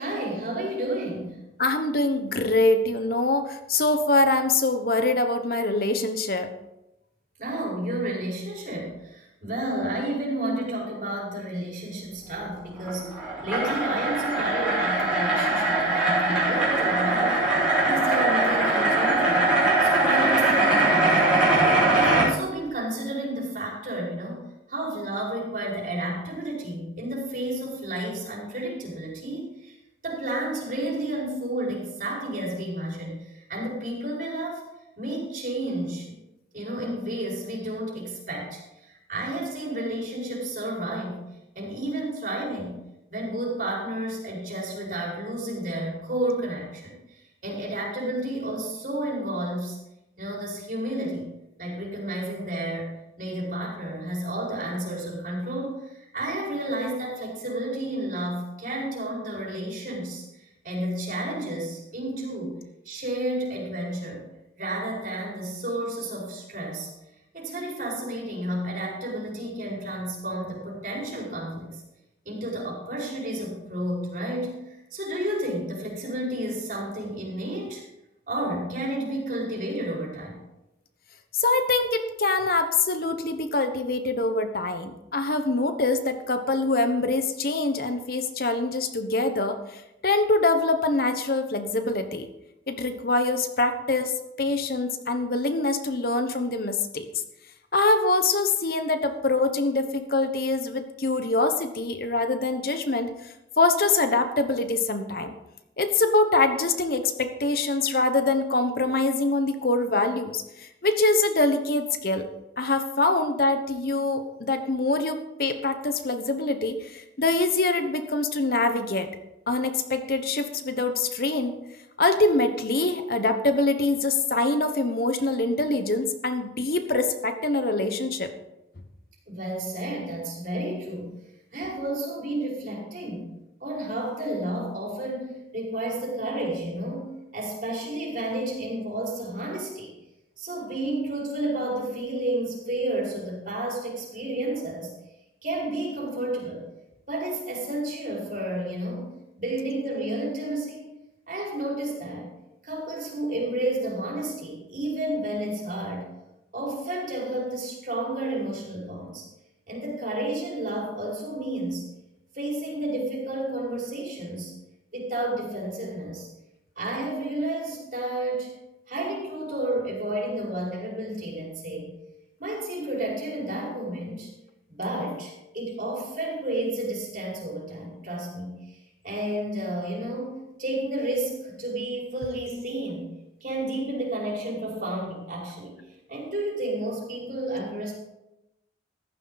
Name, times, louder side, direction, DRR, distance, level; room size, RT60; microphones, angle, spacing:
voice 1, 0.0-1.4 7.4-13.1 13.4-17.5 17.8-19.5 19.8-29.8 30.0-34.7 35.0-36.2 36.5-41.2 41.6-42.8 43.1-49.8 50.2-51.3 51.6-62.6 62.9-64.3 64.6-66.9 67.3-71.8 72.3-77.8 78.3-80.4 129.3-131.2 131.5-133.3 133.6-139.9 140.4-144.9 145.4-146.6 147.1-150.9 151.3-152.3 152.6-156.1 156.5-159.3 159.7-161.9 162.3-164.5 164.9-166.3 166.8-168.5 168.9-171.9 172.4-174.3 174.7-178.8 179.0-183.1 183.4-185.7 186.1-187.9, right 1 dB, 50° right, -4 dB, 5.3 m, -31 dB
voice 2, 1.6-6.5 81.3-92.3 92.7-97.1 97.7-103.1 103.6-105.4 105.8-112.3 112.6-119.1 119.5-121.6 122.0-128.3, left 2 dB, 55° left, 8 dB, 1.1 m, -24 dB
sound 1, 12.8-22.3, right 2 dB, 5° right, 5.8 m, -22 dB
14.5 x 11.0 x 4.1 m, 0.90 s
head